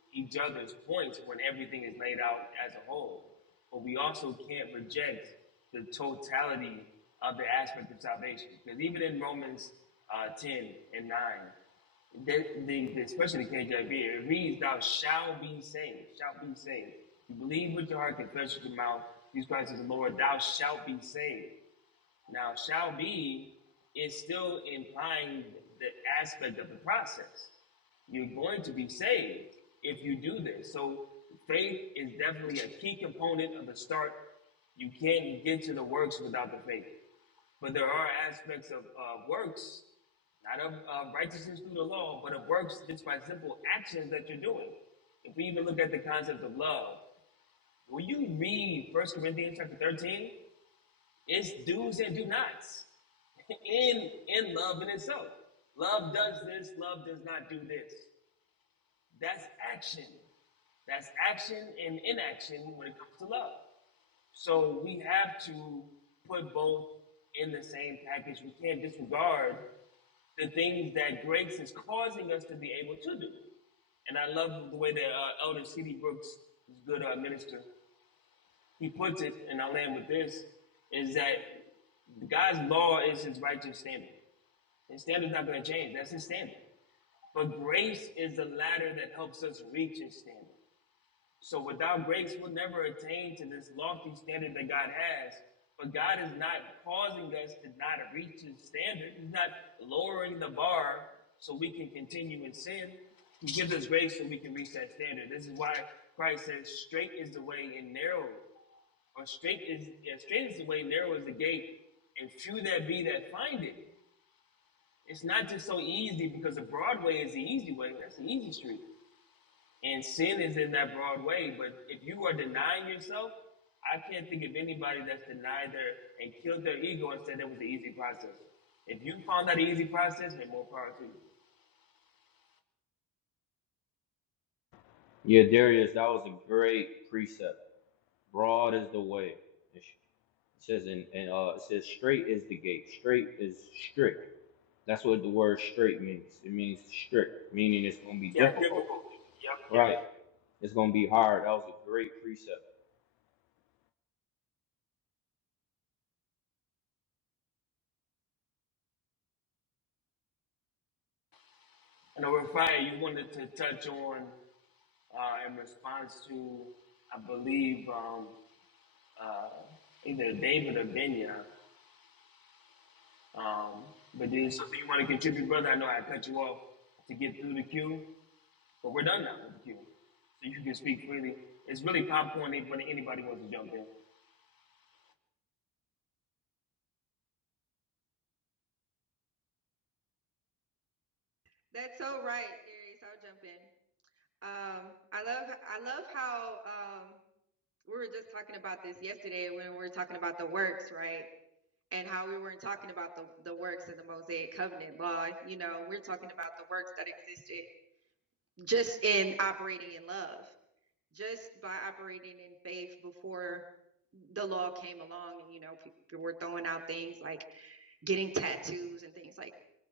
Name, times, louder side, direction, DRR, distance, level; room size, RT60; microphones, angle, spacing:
voice 1, 0.1-3.2 3.7-5.2 5.7-6.9 7.2-9.7 10.1-11.5 12.1-16.9 17.3-19.0 19.3-21.5 22.3-23.5 23.9-27.5 28.1-29.4 29.8-31.0 31.5-34.1 34.8-36.9 37.6-39.8 40.4-44.7 45.2-47.0 47.9-50.3 51.3-52.8 53.6-55.3 55.8-57.9 59.2-60.2 60.9-63.6 64.3-65.9 66.2-66.8 67.3-69.6 70.4-73.4 74.1-76.4 76.7-77.6 78.8-80.4 80.9-81.6 82.1-84.1 84.9-86.5 87.2-90.5 91.4-95.3 95.8-99.5 99.8-101.0 101.4-103.0 103.4-105.8 106.2-108.8 109.2-111.6 112.2-113.7 115.1-118.8 119.8-123.3 123.8-128.3 128.9-131.2 148.3-149.0 149.4-149.8 162.2-164.3 165.1-166.7 167.1-168.3 169.2-172.0 173.0-176.6 177.1-178.0 178.8-179.8 180.4-181.4 181.7-183.9, left 7 dB, 45° left, 7 dB, 2.4 m, -34 dB
voice 2, 135.2-137.6 138.3-139.3 139.8-139.9 140.6-144.2 144.9-148.8 149.7-150.0 150.6-152.6, left 15 dB, 60° left, 14 dB, 0.9 m, -29 dB
voice 3, 191.7-193.7 194.4-197.2 197.9-201.3 201.9-207.7 208.6-210.5 211.1-213.6 214.1-215.8 216.1-219.5, right 3 dB, 30° right, 5 dB, 3.5 m, -38 dB
27.5 x 23.5 x 5.0 m, 0.77 s
figure-of-eight pair, 40°, 49 cm